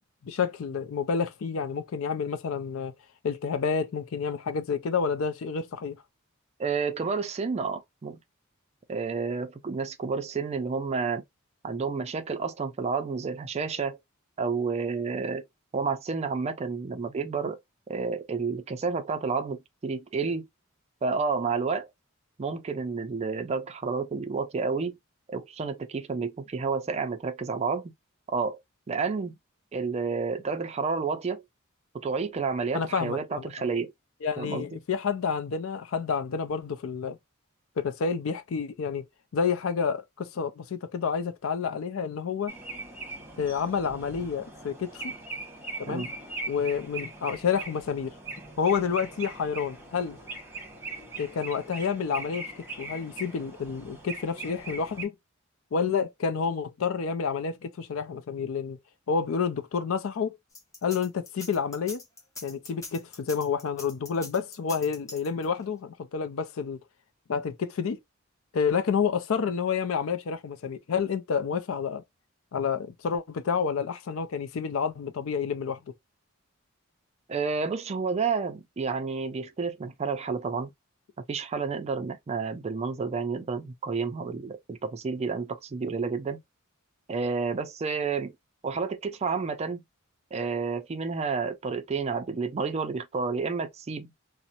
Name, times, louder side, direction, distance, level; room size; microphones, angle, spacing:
voice 1, 0.2-2.9 3.2-6.0 32.7-33.5 34.2-37.2 37.8-39.0 39.3-42.5 43.4-45.1 45.8-46.1 46.5-48.1 48.6-50.2 51.2-55.1 55.7-58.8 59.1-60.4 60.8-62.0 62.4-66.8 67.3-68.0 68.5-72.0 72.5-75.8, left 6 dB, 70° left, 0.4 m, -29 dB
voice 2, 6.6-8.2 8.9-11.2 11.6-14.0 14.4-15.4 15.7-17.6 17.9-20.5 21.0-21.9 22.4-25.0 25.3-27.9 28.3-28.6 28.9-29.4 29.7-31.4 31.9-33.9 34.4-34.8 45.9-46.1 77.3-80.7 81.3-86.4 87.1-88.3 88.6-89.8 90.3-94.1, right 4 dB, 30° right, 0.3 m, -30 dB
sound 1, 42.5-55.0, right 2 dB, 10° right, 0.9 m, -40 dB
sound 2, 60.5-65.6, left 2 dB, 15° left, 0.6 m, -43 dB
2.5 x 2.0 x 2.8 m
head